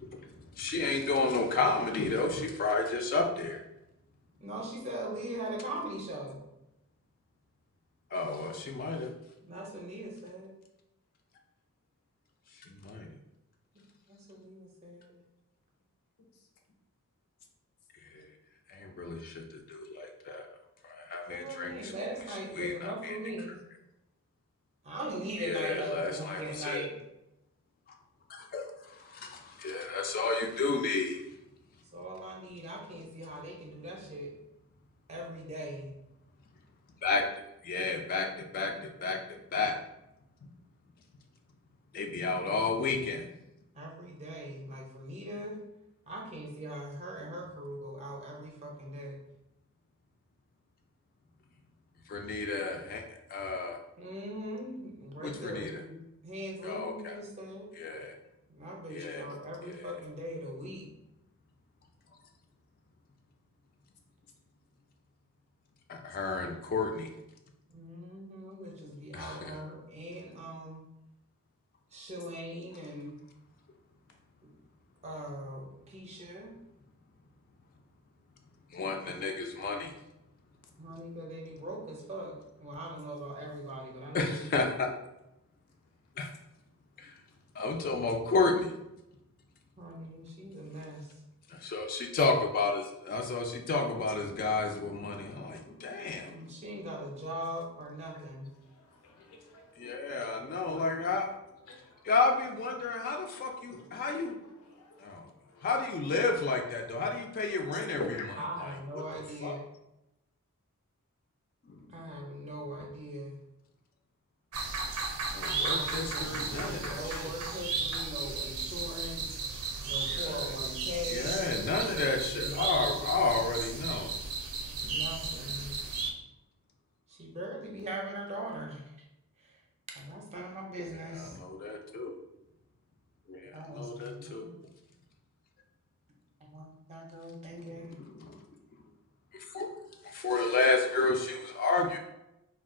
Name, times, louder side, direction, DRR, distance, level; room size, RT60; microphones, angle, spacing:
voice 1, 0.0-3.6 8.1-9.1 12.5-13.2 17.9-18.3 18.7-20.5 20.8-21.9 22.3-23.2 25.4-26.9 27.9-28.0 28.3-31.2 37.0-39.8 40.4-40.5 41.9-43.3 52.1-53.8 55.2-55.8 56.6-57.2 57.7-58.2 58.9-59.3 59.7-59.9 65.9-67.1 68.9-69.6 78.7-79.9 84.1-84.9 86.2-86.3 87.0-87.2 87.5-88.7 91.5-96.4 99.8-101.4 102.0-104.4 105.0-105.3 105.6-108.0 108.6-109.6 111.6-112.0 115.3-117.3 120.1-120.6 121.1-124.1 130.8-132.1 133.3-134.4 137.9-138.5 139.3-139.7 140.0-142.0, left 3 dB, 40° left, 3 dB, 0.3 m, -32 dB
voice 2, 4.4-6.4 9.4-10.5 14.1-15.1 21.3-23.6 24.8-26.9 31.9-34.3 35.1-35.9 43.7-45.6 46.1-49.2 54.0-57.7 58.5-60.9 67.7-70.8 71.9-73.2 74.4-74.5 75.0-76.5 80.8-84.6 89.8-91.1 96.3-98.5 108.4-109.7 111.9-113.4 115.7-119.4 119.8-121.5 122.3-123.2 124.8-125.8 127.1-128.9 129.4-129.6 129.9-131.4 133.5-134.6 136.4-138.0, equal, 30° right, 0 dB, 0.5 m, -41 dB
voice 3, 98.6-100.2 100.5-100.8 101.7-102.1 103.7-105.7 107.5-108.3, left 3 dB, 80° left, 2 dB, 0.6 m, -46 dB
sound 1, 114.5-126.1, right 4 dB, 80° right, 0.5 m, -35 dB
2.4 x 2.2 x 3.6 m, 0.88 s
head